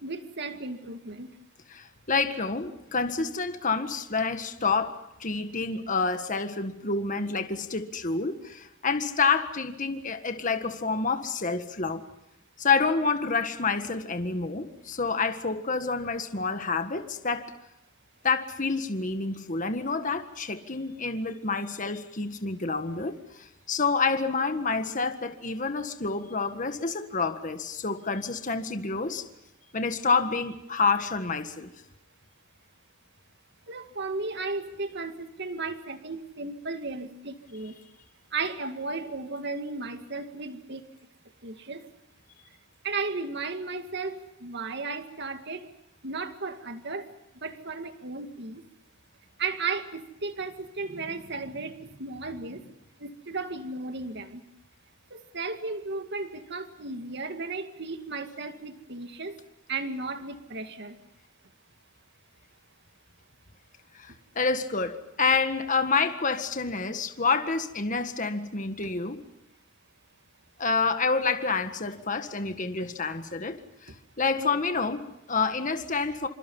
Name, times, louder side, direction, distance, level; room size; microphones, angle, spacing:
voice 1, 0.0-1.3 33.7-37.7 38.3-40.8 41.4-41.8 42.8-45.7 46.0-48.6 49.4-52.7 53.0-54.4 55.1-59.4 59.7-61.0 74.4-74.5, right 3 dB, 55° right, 2.1 m, -35 dB
voice 2, 1.7-12.0 12.6-17.5 18.2-29.2 29.7-31.7 63.9-69.2 70.6-76.3, left 4 dB, 40° left, 1.7 m, -28 dB
27.5 x 26.5 x 5.6 m
head